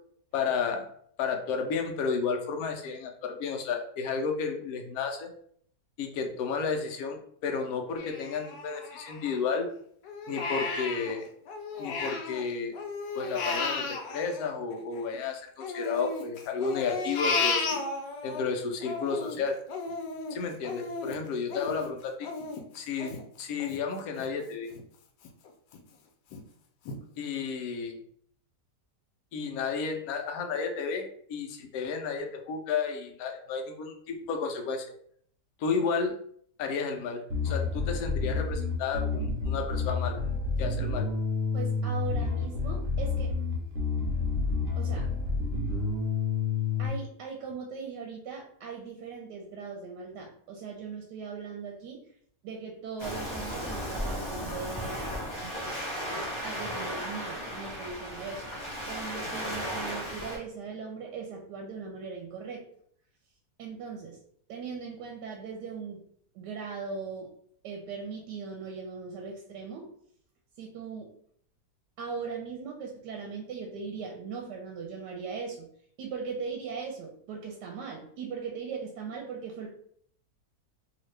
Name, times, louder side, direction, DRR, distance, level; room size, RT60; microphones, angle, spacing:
voice 1, 0.3-0.8 1.2-5.3 6.0-9.7 10.3-11.3 11.8-12.8 13.1-17.8 18.2-19.6 20.3-22.3 22.7-23.1 23.4-24.7 27.2-28.0 29.3-34.9 35.6-36.2 36.6-40.2 40.6-41.1, left 5 dB, 70° left, 4 dB, 1.0 m, -32 dB
Crying sobbing, 8.0-9.6 10.0-12.4 12.7-15.2 15.6-18.4 18.8-24.3 24.7-24.8 25.2-25.8 26.3-26.4 26.9-27.0, left 4 dB, 90° left, 1.2 m, -34 dB
Bass guitar, 37.3-46.9, left 4 dB, 60° right, 1.1 m, -29 dB
voice 2, 41.5-43.4 44.8-45.1 46.8-52.0 52.4-55.0 56.4-58.4 58.9-62.6 63.6-64.2 64.5-66.0 66.3-67.3 67.6-69.9 70.6-71.1 72.0-75.7 76.0-79.7, right 5 dB, 90° right, 1 dB, 1.2 m, -39 dB
Waves surf, 53.0-60.4, equal, 50° left, 0.3 m, -35 dB
2.8 x 2.8 x 3.1 m, 0.63 s
omnidirectional pair, 1.8 m